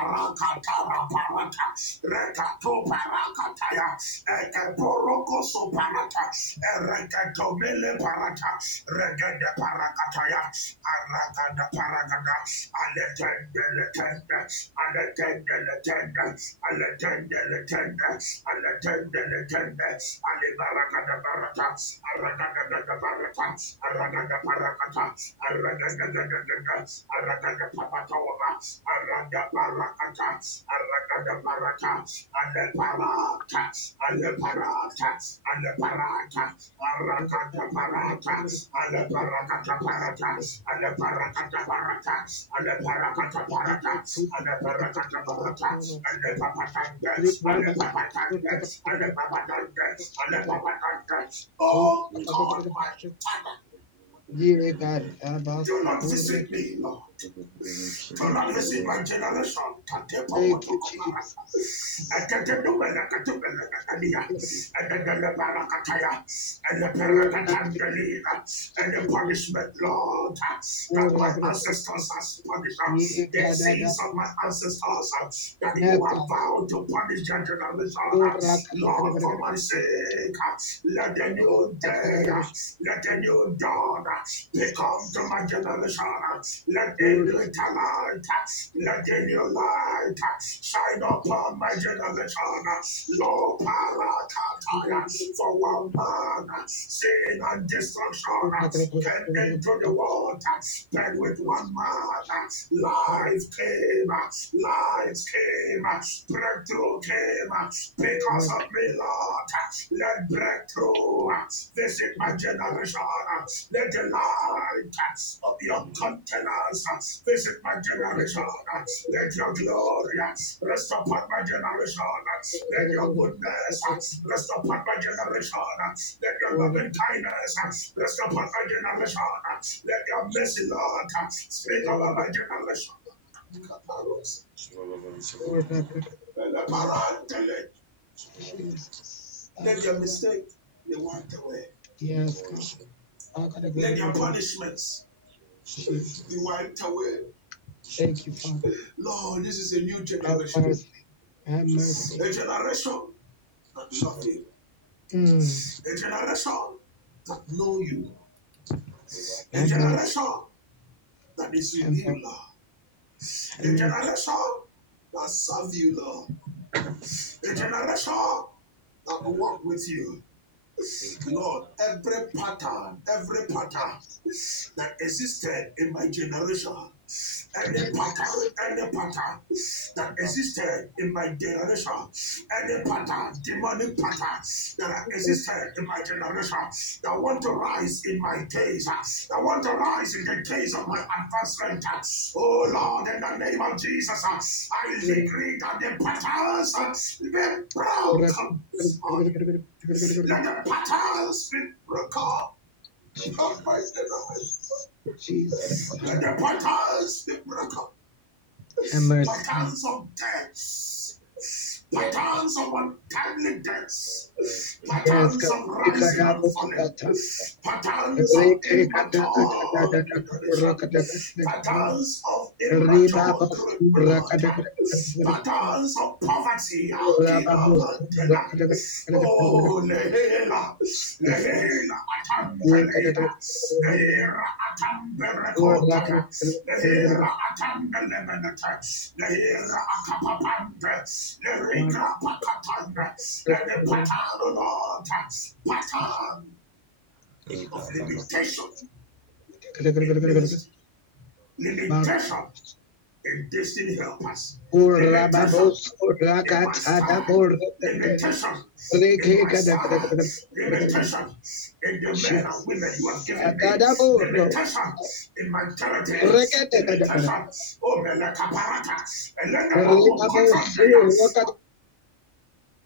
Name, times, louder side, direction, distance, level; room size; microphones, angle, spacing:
voice 1, 0.0-36.5 36.8-53.6 55.6-57.3 57.6-133.0 133.3-134.4 136.4-137.7 139.6-140.5 140.9-141.7 143.8-145.0 145.9-147.3 148.6-150.6 151.7-153.1 153.7-154.4 155.4-156.8 157.3-158.2 159.1-160.5 161.4-162.5 163.2-164.6 165.1-166.3 167.0-168.5 169.1-170.2 170.8-174.0 174.2-199.3 199.9-202.5 203.2-204.9 205.5-207.9 208.8-246.5 247.7-248.7 250.0-250.6 251.6-252.5 253.2-255.7 256.4-257.4 257.8-271.5, right 1 dB, 25° right, 0.6 m, -28 dB
voice 2, 38.0-38.6 43.7-44.3 45.7-46.0 47.2-47.7 48.3-48.4 48.9-49.1 50.4-50.5 51.7-51.9 52.3-52.7 54.3-55.7 56.0-56.4 58.2-58.7 60.4-61.0 64.3-64.4 67.0-67.6 69.0-69.4 70.9-71.5 72.9-73.9 75.7-76.2 78.1-79.4 81.5-81.7 82.0-82.4 83.1-83.3 87.0-87.4 88.8-89.4 94.7-95.3 95.7-95.9 98.4-99.6 101.2-101.3 103.1-103.3 108.1-108.5 108.8-108.9 112.2-112.3 118.2-118.3 119.1-119.3 122.5-123.3 123.9-124.3 124.6-124.8 126.5-126.8 131.8-132.2 133.5-133.7 135.4-136.0 136.7-136.9 138.4-139.7 140.1-140.2 142.0-142.7 143.3-144.3 145.7-146.1 148.0-148.6 150.2-150.8 151.5-152.2 155.1-155.6 159.5-160.0 161.8-162.2 163.5-163.9 174.5-174.6 177.8-178.5 185.1-185.4 195.0-195.4 198.1-198.3 198.8-200.4 203.2-203.3 205.2-205.5 208.9-209.7 215.0-216.5 216.8-217.1 218.2-219.5 219.7-220.2 220.5-221.0 221.4-222.0 222.7-223.3 223.8-224.6 224.9-225.3 225.6-225.8 227.0-227.8 228.1-228.7 229.1-229.7 230.9-231.7 232.6-233.3 233.7-234.3 235.6-237.2 241.7-241.9 243.5-244.1 249.6-250.6 251.9-252.1 254.7-255.7 256.0-258.3 258.9-260.3 260.7-261.1 262.1-262.4 263.4-264.5 265.0-265.1 266.1-267.3 268.2-268.3 269.7-271.5, left 5 dB, 75° left, 0.9 m, -22 dB
voice 3, 54.1-55.2 57.4-58.9 60.3-60.5 62.5-62.6 64.5-64.6 73.1-73.2 81.3-81.4 115.7-115.9 134.6-135.9 138.2-139.0 139.6-139.8 142.3-142.8 145.7-145.9 147.8-148.0 148.4-148.5 151.9-152.2 153.8-154.3 159.1-159.4 159.8-160.0 163.5-163.8 166.6-167.9 169.2-169.4 171.0-171.5 177.7-178.0 180.0-180.3 182.6-182.8 189.5-189.8 195.2-195.3 203.2-203.3 205.6-206.0 209.2-209.3 212.0-212.4 214.4-214.6 215.1-215.2 231.2-231.6 232.6-232.8 246.0-246.1 247.5-248.2, right 7 dB, 80° right, 0.9 m, -37 dB
2.2 x 2.1 x 3.4 m
omnidirectional pair, 1.3 m